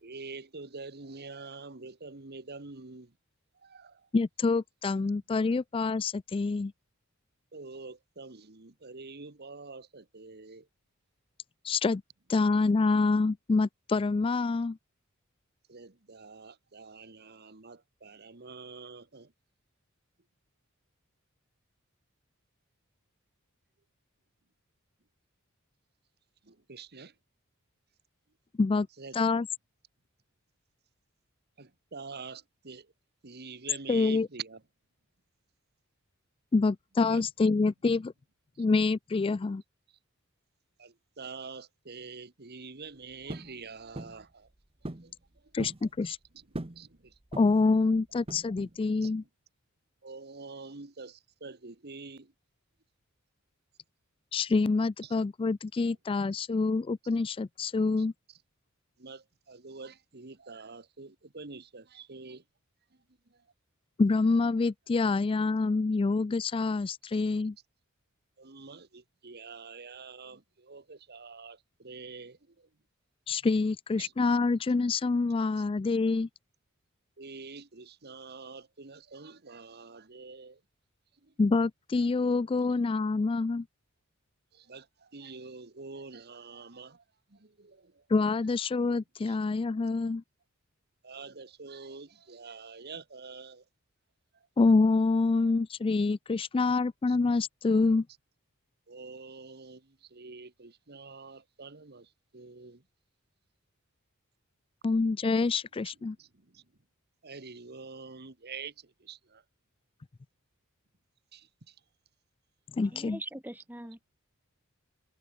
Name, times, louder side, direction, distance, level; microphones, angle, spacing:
voice 1, 0.0-3.1 3.6-4.1 7.5-10.7 12.3-12.4 15.7-19.3 26.4-27.1 28.9-29.3 31.6-32.9 33.2-34.6 37.1-37.2 40.8-44.5 45.0-45.1 45.8-46.1 46.3-47.1 48.1-48.3 49.0-49.3 50.0-52.3 55.0-55.2 55.9-56.0 58.0-58.4 59.0-62.4 63.3-63.4 68.4-72.7 73.7-74.1 77.2-80.6 81.2-81.3 82.6-82.8 84.5-87.0 87.3-88.0 88.4-88.6 89.2-89.4 91.0-93.6 96.6-96.8 97.1-97.2 98.9-102.8 106.2-106.3 106.5-106.6 107.2-109.4 111.3-111.7, right 4 dB, 50° right, 1.6 m, -46 dB
voice 2, 4.1-6.7 11.6-12.0 12.3-14.8 28.6-28.9 29.1-29.5 33.9-34.3 36.5-38.1 38.6-39.6 45.5-46.2 47.4-49.2 54.3-58.1 64.0-67.5 73.3-76.3 81.4-83.6 88.1-90.2 94.6-98.0 104.8-106.2 112.8-113.2, left 3 dB, 25° left, 0.3 m, -26 dB
sound 1, 43.3-43.5 44.0-44.2 44.8-45.1 45.4-45.8 46.5-46.8 47.3-47.7 48.3-48.8, right 1 dB, 25° right, 1.1 m, -40 dB
voice 3, 112.9-114.1, right 1 dB, 10° right, 2.5 m, -42 dB
head